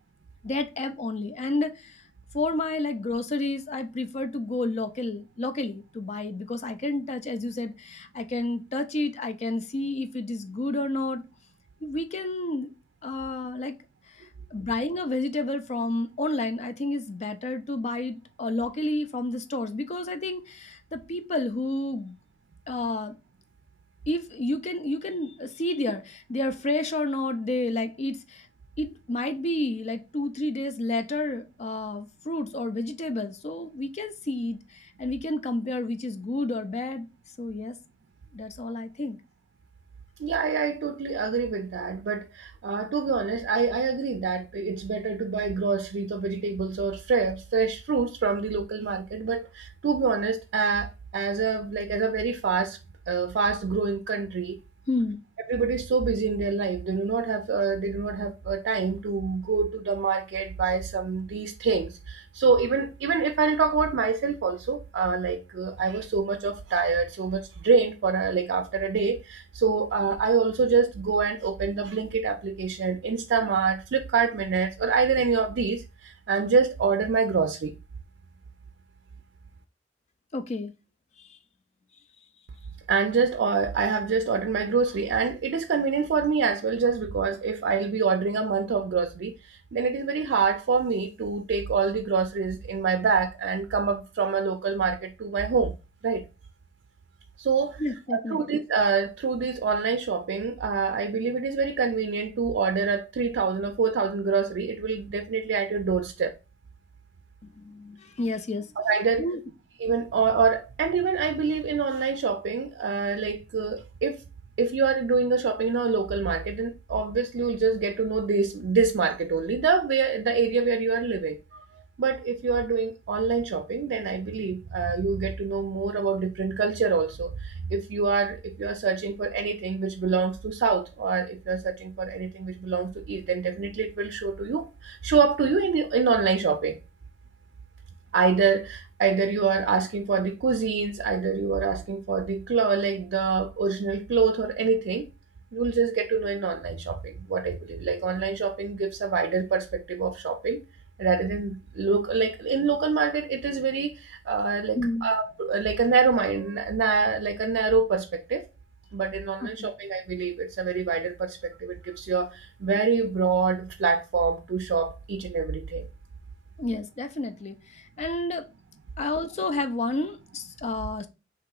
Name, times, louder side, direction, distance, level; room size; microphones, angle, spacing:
voice 1, 0.4-2.0 2.3-11.2 11.8-12.7 13.0-13.8 14.2-22.1 22.7-23.2 24.1-28.5 28.8-37.1 37.4-37.7 38.3-39.2 54.9-55.2 80.3-80.7 97.8-98.4 107.6-108.7 109.2-109.4 154.7-155.1 159.4-159.7 166.6-168.5 169.0-171.1, left 2 dB, 35° left, 0.5 m, -30 dB
voice 2, 40.2-52.8 53.1-54.6 55.5-77.7 82.9-95.7 96.0-96.3 97.4-97.8 98.1-106.3 108.8-109.2 109.8-114.2 114.6-136.8 138.1-145.0 145.5-150.6 151.0-158.4 158.9-165.9, right 5 dB, 65° right, 0.4 m, -26 dB
3.4 x 3.0 x 4.7 m
head